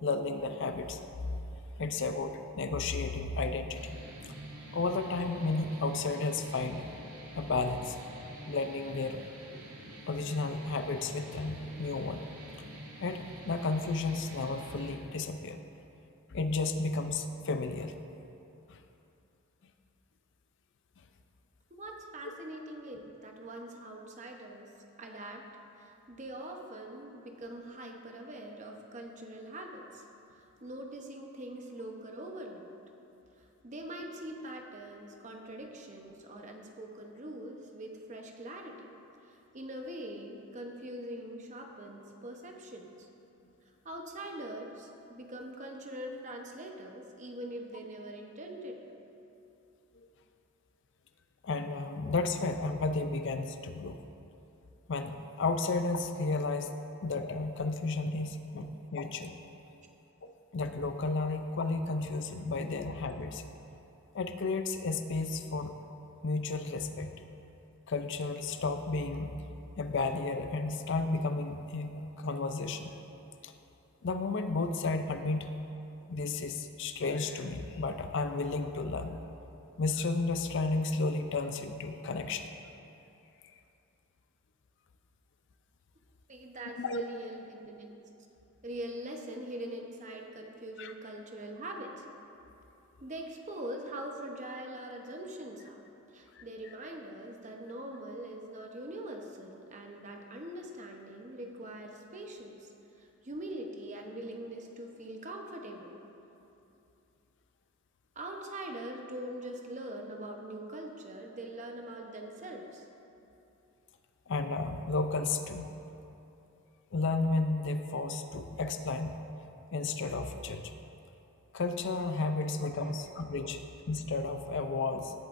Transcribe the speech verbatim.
learning the habits. It's about negotiating identity. Over the time, many outsiders find a balance, blending their original habits with the new one. Yet the confusions never fully disappear. It just becomes familiar. What's fascinating is that once outsiders adapt, they often become hyper aware of cultural habits, noticing things local overlooked. They might see patterns, contradictions, or unspoken rules with fresh clarity. In a way, confusing sharpens perceptions. Outsiders become cultural translators even if they never intended to. And uh, that's where empathy begins to grow. When outsiders realize that uh, confusion is mutual, that local are equally confused by their habits, it creates a space for mutual respect. Culture stop being a barrier and start becoming a conversation. The moment both sides admit this is strange to me, but I'm willing to learn, misunderstanding slowly turns into connection. See, that's the real evidence, real lesson hidden inside confusing cultural habits. They expose how fragile our assumptions are. They remind us that normal is not universal and that understanding requires patience, humility, and willingness to feel comfortable. Outsiders don't just learn about new culture, they learn about themselves. And uh, locals too learn when they're forced to explain instead of judge. Cultural habits becomes a bridge instead of a walls.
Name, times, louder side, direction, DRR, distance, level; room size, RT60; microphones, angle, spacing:
voice 1, 0.0-1.4 1.8-4.0 4.3-4.4 4.7-6.9 7.3-8.0 8.5-9.2 10.1-12.2 13.0-15.6 16.3-17.9 18.7-18.8 49.9-50.1 51.4-54.0 54.9-56.7 57.0-59.4 60.2-63.4 64.1-65.7 66.2-67.2 67.9-69.4 69.8-72.9 73.4-73.5 74.0-75.5 76.1-79.2 79.8-82.5 86.8-87.0 90.8-90.9 96.4-96.5 114.3-115.7 116.9-119.2 119.7-120.7 121.5-125.1, left 3 dB, 55° left, 8 dB, 0.4 m, -33 dB
sound 1, 3.8-14.9, right 1 dB, 80° right, 2.0 m, -47 dB
voice 2, 21.7-24.7 25.0-25.4 25.8-30.0 30.3-32.7 33.6-38.9 39.3-43.1 43.8-49.0 86.3-87.9 88.6-92.1 93.0-95.8 96.1-102.7 103.0-106.0 108.2-112.8 122.8-122.9, right 1 dB, 30° right, 2 dB, 0.8 m, -43 dB
17.0 x 8.5 x 2.5 m, 2.8 s
head